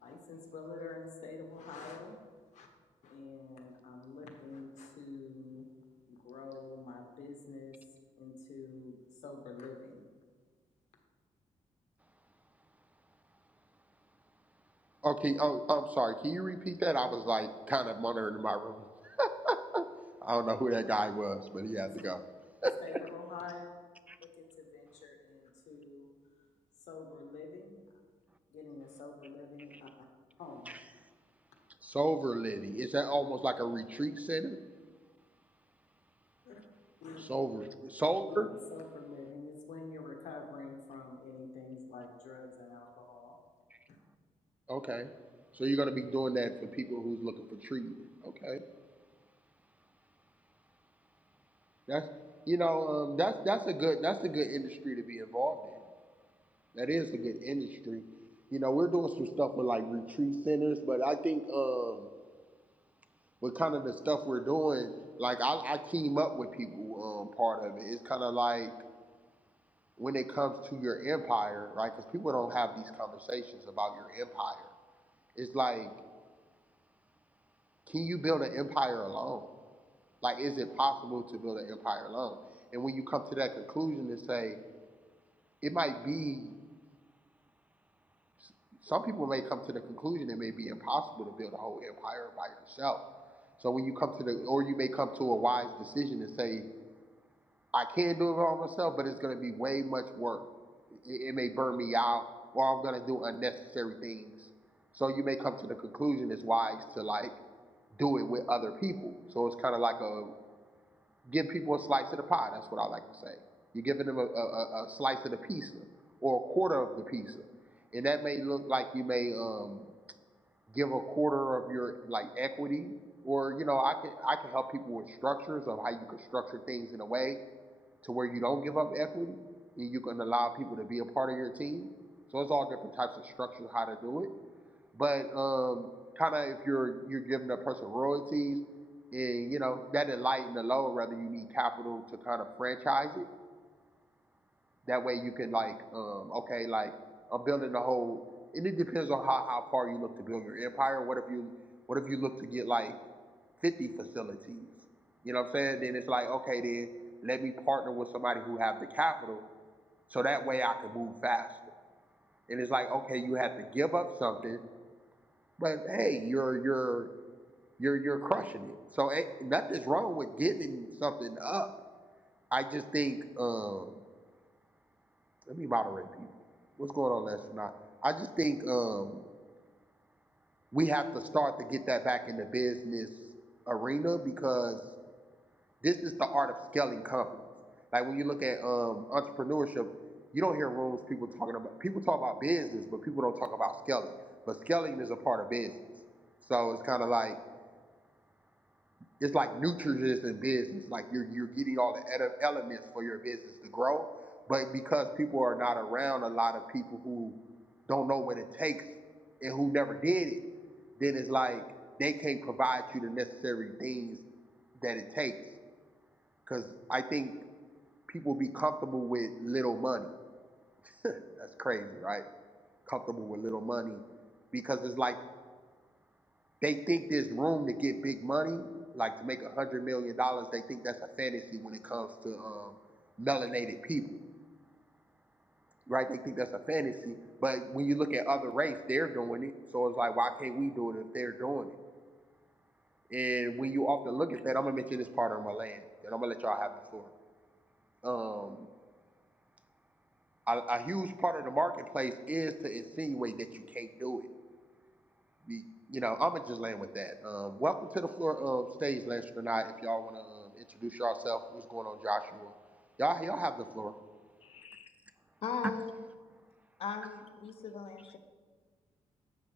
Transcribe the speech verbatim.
licensed realtor in the state of Ohio, and I'm looking to grow my business into sober living. Okay, oh, I'm sorry. Can you repeat that? I was like kind of monitoring in my room. I don't know who that guy was, but he has to go. State of Ohio, looking to venture into sober living, getting a sober living uh, home. Sober living, is that almost like a retreat center? Sober, sober. Sober living is when you're recovering from any things like drugs and alcohol. Okay, so you're going to be doing that for people who's looking for treatment. Okay. That's, you know, um, that's that's a good that's a good industry to be involved in. That is a good industry. You know, we're doing some stuff with like retreat centers, but I think um, with kind of the stuff we're doing, like I, I team up with people. Um, part of it it's kind of like when it comes to your empire, right? Because people don't have these conversations about your empire. It's like, can you build an empire alone? Like, is it possible to build an empire alone? And when you come to that conclusion to say, it might be, some people may come to the conclusion it may be impossible to build a whole empire by yourself. So when you come to the, or you may come to a wise decision to say, I can't do it all myself, but it's going to be way much work. It, it may burn me out, or I'm going to do unnecessary things. So you may come to the conclusion it's wise to like, do it with other people. So it's kind of like a, give people a slice of the pie. That's what I like to say. You're giving them a, a, a slice of the pizza or a quarter of the pizza. And that may look like you may um, give a quarter of your like equity, or, you know, I can, I can help people with structures of how you can structure things in a way to where you don't give up equity and you can allow people to be a part of your team. So it's all different types of structures how to do it. But, um, kind of if you're you're giving a person royalties, and you know that enlighten the load, whether you need capital to kind of franchise it. That way you can like, um, okay, like I'm building the whole, and it depends on how, how far you look to build your empire. What if you what if you look to get like fifty facilities? You know what I'm saying? Then it's like, okay, then let me partner with somebody who have the capital, so that way I can move faster. And it's like, okay, you have to give up something. But hey, you're you're you're you're crushing it. So ain't, nothing's wrong with giving something up. I just think um, let me moderate people. What's going on, Lester? Not. I just think um, we have to start to get that back in the business arena, because this is the art of scaling companies. Like when you look at um, entrepreneurship, you don't hear rooms people talking about. People talk about business, but people don't talk about scaling. But scaling is a part of business. So it's kind of like, it's like nutritious in business. Like you're you're getting all the elements for your business to grow. But because people are not around a lot of people who don't know what it takes and who never did it, then it's like they can't provide you the necessary things that it takes. Because I think people be comfortable with little money. That's crazy, right? Comfortable with little money. Because it's like they think there's room to get big money, like to make a hundred million dollars. They think that's a fantasy when it comes to um, melanated people, right? They think that's a fantasy. But when you look at other races, they're doing it. So it's like, why can't we do it if they're doing it? And when you often look at that, I'm gonna mention this part of my land, and I'm gonna let y'all have the floor. Um, a, a huge part of the marketplace is to insinuate that you can't do it. Be, you know, I'm gonna just land with that. Um, welcome to the floor of stage, Lester and I. If y'all wanna um, introduce yourself, what's going on, Joshua? Y'all, y'all have the floor. Um, I'm Lisa Valencia.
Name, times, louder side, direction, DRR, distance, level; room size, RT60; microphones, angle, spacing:
voice 1, 0.0-2.3 2.5-2.7 3.0-5.7 6.1-7.8 8.2-10.0 21.8-21.9 22.8-23.6 24.2-26.1 26.8-27.8 28.5-29.9 30.4-30.7 36.4-36.6 37.0-37.2 38.3-43.4 43.9-44.0, left 4 dB, 90° left, 3 dB, 1.4 m, -47 dB
voice 2, 15.0-19.9 20.2-22.2 22.6-22.7 24.1-24.2 30.7-30.8 31.8-34.6 37.3-38.5 44.7-45.1 45.5-47.3 47.6-48.6 51.9-52.1 52.5-55.8 56.7-58.0 58.5-62.1 63.4-64.9 65.2-68.7 70.0-74.7 75.4-75.9 77.9-79.5 80.2-82.4 82.7-84.6 85.6-86.5 88.4-88.5 88.8-93.0 93.6-96.6 97.7-100.4 100.9-102.2 102.5-104.5 104.9-107.3 108.0-110.3 111.3-113.4 113.7-115.8 116.2-117.4 117.9-119.9 120.7-122.9 123.2-127.4 128.0-129.4 129.8-131.9 132.3-134.3 134.9-135.9 136.2-138.6 139.1-143.3 144.9-146.9 147.3-148.2 148.5-151.5 151.9-152.9 153.6-154.7 155.2-156.9 157.2-159.4 160.1-161.5 162.5-164.6 165.6-167.1 167.8-171.7 172.5-174.0 175.5-176.3 176.8-177.7 178.0-179.2 180.7-183.2 183.7-184.8 185.8-187.5 187.9-189.9 190.3-194.1 194.5-195.7 196.5-197.4 199.2-204.0 204.5-207.3 207.9-208.9 209.4-210.4 211.0-211.6 212.0-214.2 214.8-215.3 216.5-217.3 218.1-220.1 221.0-222.2 222.9-224.0 224.5-225.2 226.6-232.7 233.2-234.2 235.9-237.2 237.4-241.7 243.1-247.1 248.0-248.7 250.5-254.3 255.5-255.6 255.9-262.5 263.0-263.9, right 1 dB, 10° right, 11 dB, 0.4 m, -33 dB
voice 3, 264.4-264.9 265.4-265.9 266.8-268.2, left 6 dB, 55° left, 7 dB, 0.7 m, -39 dB
12.0 x 7.5 x 3.5 m, 1.5 s
cardioid pair, 125°, 12 cm